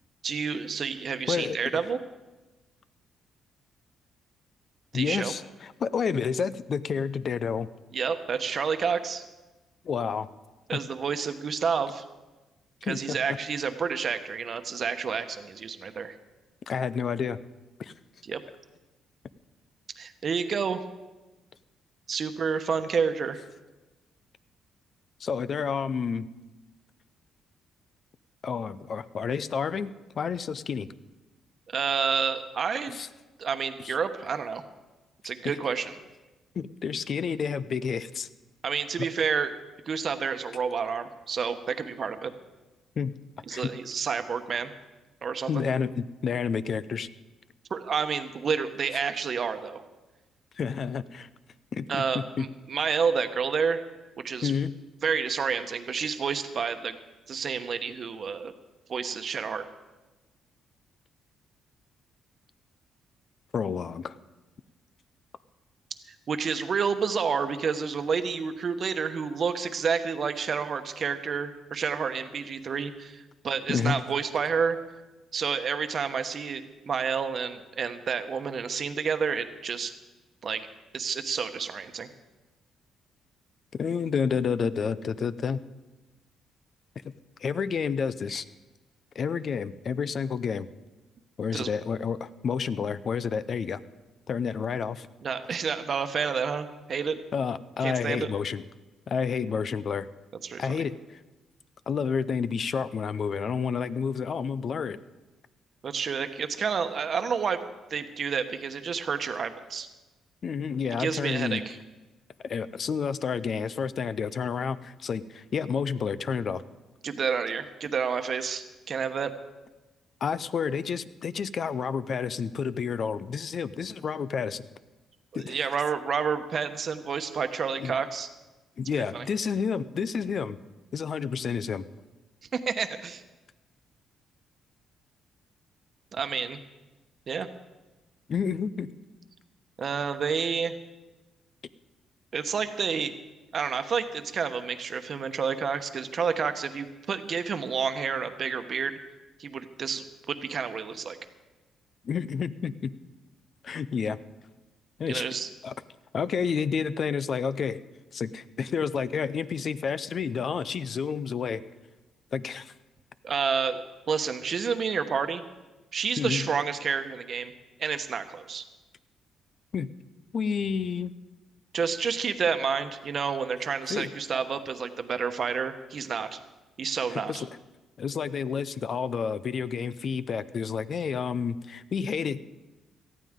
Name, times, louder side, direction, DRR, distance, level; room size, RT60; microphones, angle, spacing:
voice 1, 0.2-2.0 4.9-5.3 7.9-9.2 10.7-12.0 12.8-16.1 18.2-18.4 20.0-20.8 22.1-23.4 31.7-33.0 33.4-34.6 35.2-36.0 38.6-39.6 39.9-42.3 43.5-44.7 45.2-45.7 47.7-49.8 51.9-53.8 54.2-54.5 55.0-56.9 57.3-58.5 58.9-59.6 66.1-74.8 75.3-79.9 80.4-80.6 80.9-82.1 88.3-88.4 91.5-91.7 95.2-97.2 97.8-98.3 100.4-100.8 105.8-107.6 107.9-109.9 111.0-111.8 117.0-119.3 125.3-128.3 129.1-129.3 132.5-133.2 136.1-136.6 137.3-137.5 139.8-140.7 142.3-143.2 143.5-149.0 149.4-151.2 155.1-155.5 163.2-165.4 165.9-167.5 167.8-168.6 171.7-176.4 176.8-177.4, right 6 dB, 50° right, 8 dB, 1.1 m, -29 dB
voice 2, 1.3-1.8 4.9-7.7 9.8-10.3 10.7-10.8 12.8-13.2 16.7-17.4 17.8-17.9 25.2-26.3 28.4-30.9 32.9-33.1 33.8-34.0 36.6-38.3 43.0-43.2 43.5-43.7 45.5-47.1 50.6-51.3 51.7-52.5 54.4-54.7 63.5-64.1 73.7-74.0 83.7-85.6 87.4-88.4 89.2-90.7 91.4-93.8 94.3-95.1 97.3-98.6 99.1-100.1 100.6-101.2 101.9-105.0 110.4-111.6 112.4-116.6 120.2-124.7 125.3-125.6 127.8-128.0 128.8-130.6 130.9-131.8 138.3-138.9 152.0-152.9 153.6-154.2 155.0-155.3 155.6-155.7 156.1-157.8 158.1-161.6 162.3-162.7 166.2-166.5 169.7-169.9 170.3-171.1 173.9-174.1 177.1-177.5 178.0-182.4, left 6 dB, 50° left, 15 dB, 0.6 m, -30 dB
18.5 x 13.5 x 3.7 m, 1.1 s
cardioid pair, 90°, 0 cm